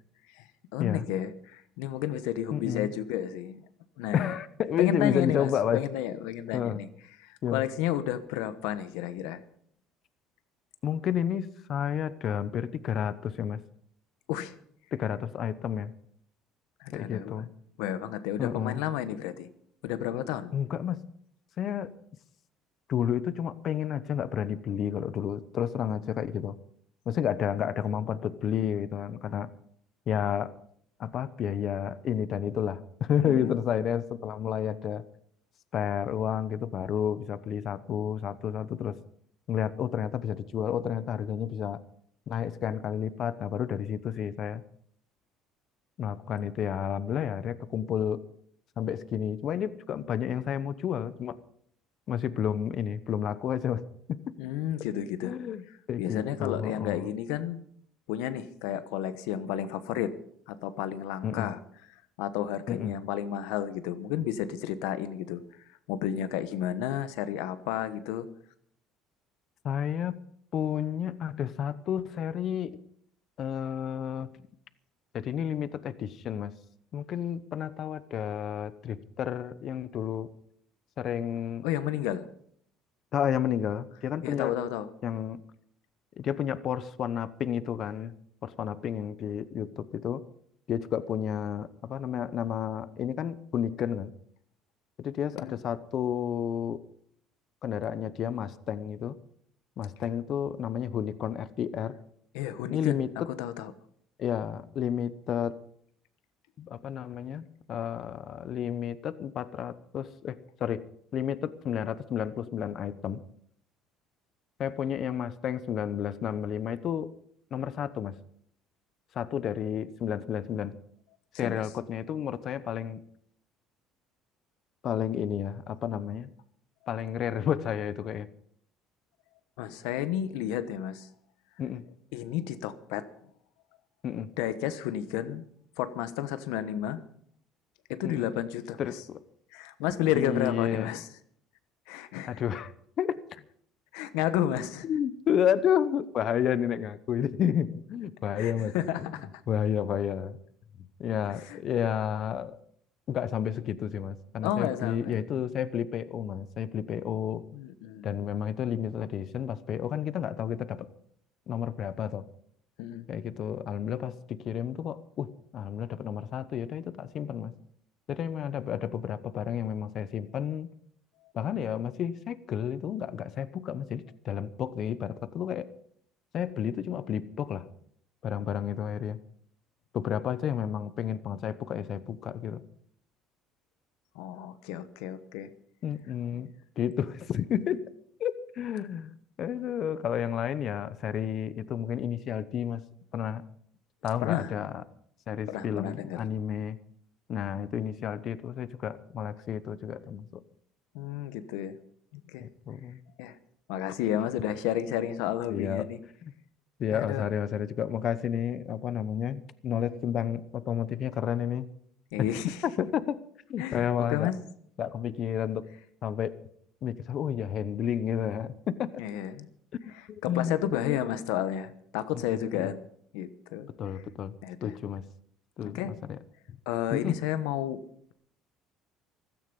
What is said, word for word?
Unik ya. Ini mungkin bisa jadi hobi mm-hmm. saya juga sih. Nah, pengen tanya nih Mas, mas. pengen tanya, pengen tanya uh, nih. Koleksinya ya. Udah berapa nih kira-kira? Mungkin ini saya ada hampir tiga ratus ya Mas. Uh, tiga ratus item ya. Kayak gitu. Wah banget ya, udah uh, pemain lama ini berarti. Udah berapa tahun? Enggak Mas, saya dulu itu cuma pengen aja, nggak berani beli kalau dulu. Terus terang aja kayak gitu. Maksudnya nggak ada nggak ada kemampuan buat beli gitu kan, karena ya apa biaya ini dan itulah. Terus akhirnya setelah mulai ada spare uang gitu baru bisa beli satu satu satu terus ngeliat oh ternyata bisa dijual, oh ternyata harganya bisa naik sekian kali lipat. Nah baru dari situ sih saya melakukan itu ya, alhamdulillah ya akhirnya kekumpul sampai segini. Cuma ini juga banyak yang saya mau jual, cuma masih belum ini belum laku aja Mas. Hmm gitu gitu. Biasanya gitu. Kalau yang kayak gini kan punya nih kayak koleksi yang paling favorit atau paling langka mm-hmm. atau harganya mm-hmm. yang paling mahal gitu. Mungkin bisa diceritain gitu. Mobilnya kayak gimana, seri apa gitu. Saya punya ada satu seri uh, jadi ini limited edition Mas. Mungkin pernah tahu ada drifter yang dulu sering oh yang meninggal. Ah yang meninggal. Dia kan ya, punya tahu, tahu, tahu. yang dia punya Porsche warna pink itu kan, Porsche warna pink yang di YouTube itu. Dia juga punya apa namanya nama ini kan Hoonigan kan. Jadi dia ada satu kendaraannya dia Mustang itu. Mustang itu namanya Unicorn R T R. Iya, Hoonigan. Ini limited. Aku tahu-tahu. Ya, limited apa namanya? Uh, limited empat ratus eh sorry, limited sembilan ratus sembilan puluh sembilan item. Saya punya yang Mustang seribu sembilan ratus enam puluh lima itu nomor satu Mas. Satu dari sembilan sembilan sembilan. Serial code-nya itu menurut saya paling paling ini ya, apa namanya? Paling rare buat saya itu kayaknya. Mas, saya ini lihat ya Mas. Mm-mm. Ini di Tokped. Mm-mm. Diecast Hoonigan Ford Mustang seratus sembilan puluh lima itu di delapan juta. Terus Mas beli harga berapa nih Mas? Aduh. Ngaku Mas. Aduh, bahaya nih nek ngaku ini. Bahaya Mas. Bahaya, bahaya. Ya, ya enggak sampai segitu sih Mas. Karena oh, saya beli, ya itu saya beli P O Mas. Saya beli P O hmm. dan memang itu limited edition. Pas P O kan kita nggak tahu kita dapat nomor berapa toh. Hmm. Kayak gitu. Alhamdulillah pas dikirim tuh kok, uh, alhamdulillah dapat nomor satu. Ya udah itu tak simpan Mas. Jadi memang ada ada beberapa barang yang memang saya simpan. Bahkan ya masih segel itu nggak nggak saya buka Mas, jadi dalam box nih ibarat kata tuh kayak saya beli itu cuma beli box lah barang-barang itu akhirnya. Beberapa aja yang memang pengen banget saya buka ya saya buka gitu. Oh, oke oke oke. Mm-mm, gitu. Aduh, kalau yang lain ya seri itu mungkin Inisial D Mas, pernah tahu nggak ada seri film anime? Nah itu Inisial D itu saya juga koleksi itu juga termasuk. Hmm gitu ya. Oke. Okay. Ya, makasih ya Mas sudah sharing-sharing soal hobinya nih. Iya, Mas Aryo, saya juga makasih nih apa namanya knowledge tentang otomotifnya keren ini. Saya malah nggak okay, kepikiran untuk sampai mikir oh ya handling gitu ya. Iya. Keplasnya tuh bahaya Mas soalnya. Takut saya juga gitu. Betul betul. Ya, setuju Mas. Oke. Okay. Uh, ini saya mau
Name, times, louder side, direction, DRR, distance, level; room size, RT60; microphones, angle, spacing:
voice 1, 0.7-3.6 4.0-4.3 4.8-6.9 7.2-9.4 14.3-14.5 16.8-17.5 17.8-19.5 19.8-20.5 33.2-33.5 54.4-55.3 56.0-57.6 58.1-60.1 60.5-61.6 62.2-65.4 65.9-68.3 81.6-82.3 84.2-84.9 95.4-95.5 102.3-103.0 103.3-103.7 121.3-121.6 129.6-131.1 132.1-133.1 134.4-135.4 135.8-137.0 137.9-139.0 139.5-141.1 141.9-142.4 143.9-144.9 148.4-149.3 151.2-151.6 154.4-155.2 157.5-158.1 162.8-163.1 168.5-168.6 184.1-185.5 194.2-194.5 195.5-196.3 200.9-201.8 202.1-202.4 203.2-203.4 203.7-206.0 206.9-207.3 212.1-212.6 213.6-214.4 219.0-219.5 220.2-222.8 223.1-223.7 224.4-224.8 225.6-226.0 226.7-227.8, left 11 dB, 85° left, 13 dB, 1.1 m, -32 dB
voice 2, 2.5-2.9 4.1-5.8 6.5-6.8 7.4-7.7 10.8-13.6 14.9-15.9 16.9-17.5 18.4-18.8 20.5-21.0 21.6-21.9 22.9-26.6 27.1-29.5 30.1-30.5 31.0-35.0 35.7-39.0 39.5-41.8 42.3-44.6 46.0-48.2 48.8-51.4 52.1-53.8 54.1-54.3 55.2-57.0 61.2-61.5 62.7-62.9 69.6-70.2 70.5-72.8 73.4-74.3 75.1-76.5 76.9-80.3 81.0-81.6 83.1-84.5 85.0-85.4 86.2-88.1 88.4-90.2 90.7-94.1 95.0-96.8 97.6-99.2 99.8-101.9 102.7-103.3 104.2-105.6 106.6-110.8 111.1-113.2 114.6-117.1 117.5-118.2 119.1-120.8 121.4-123.0 124.8-126.3 126.9-128.3 131.6-131.8 134.0-134.3 138.0-138.3 138.8-139.2 140.1-140.9 142.3-143.4 144.8-148.7 149.0-149.2 149.5-150.4 151.0-152.6 153.1-157.4 158.0-160.9 161.5-162.3 163.1-167.5 168.1-170.7 171.3-175.7 176.3-177.7 178.2-179.2 179.9-182.6 185.8-186.5 186.8-187.8 188.2-189.1 189.4-192.8 193.1-193.4 194.0-194.8 195.3-196.8 197.3-200.4 202.4-203.0 205.5-205.9 206.2-206.3 206.8-211.7 212.8-213.2 213.5-214.3 214.8-215.6 216.0-216.4 216.8-218.9 220.2-221.0 222.5-222.7 223.8-225.1 225.6-226.2 226.9-227.2, left 9 dB, 55° left, 15 dB, 0.9 m, -31 dB
16.0 x 13.5 x 5.4 m, 0.65 s
supercardioid pair, 100°, 0 cm